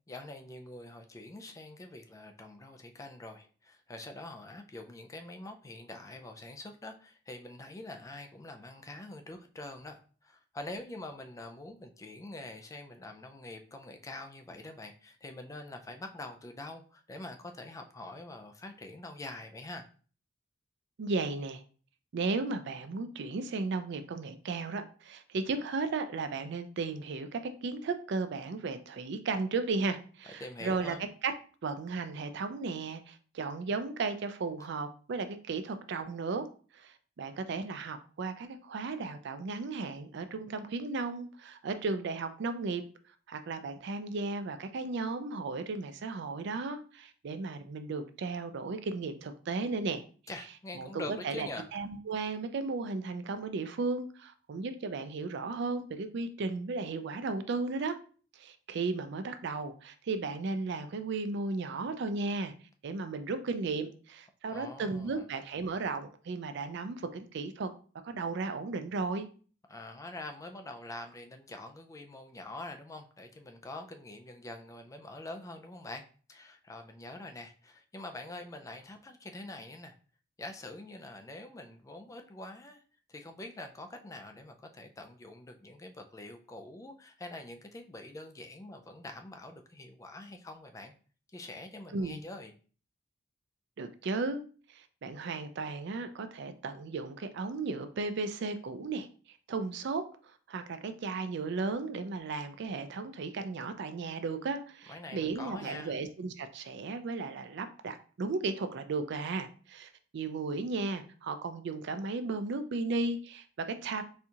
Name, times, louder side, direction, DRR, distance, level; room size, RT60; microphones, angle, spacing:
voice 1, 0.1-19.8 30.4-31.0 50.3-51.7 64.5-65.3 69.7-76.0 76.3-80.0 80.4-82.8 83.1-90.9 91.3-92.5 104.9-106.0, left 2 dB, 15° left, 5 dB, 0.3 m, -45 dB
voice 2, 21.0-21.6 22.1-31.0 31.2-31.3 31.6-36.5 36.7-42.8 43.3-50.0 50.8-58.0 58.4-62.5 62.8-67.7 68.0-69.3 91.9-92.2 93.8-94.4 94.7-99.1 99.5-100.0 100.5-114.0, right 3 dB, 65° right, 9 dB, 0.4 m, -35 dB
4.3 x 2.7 x 2.4 m, 0.40 s
head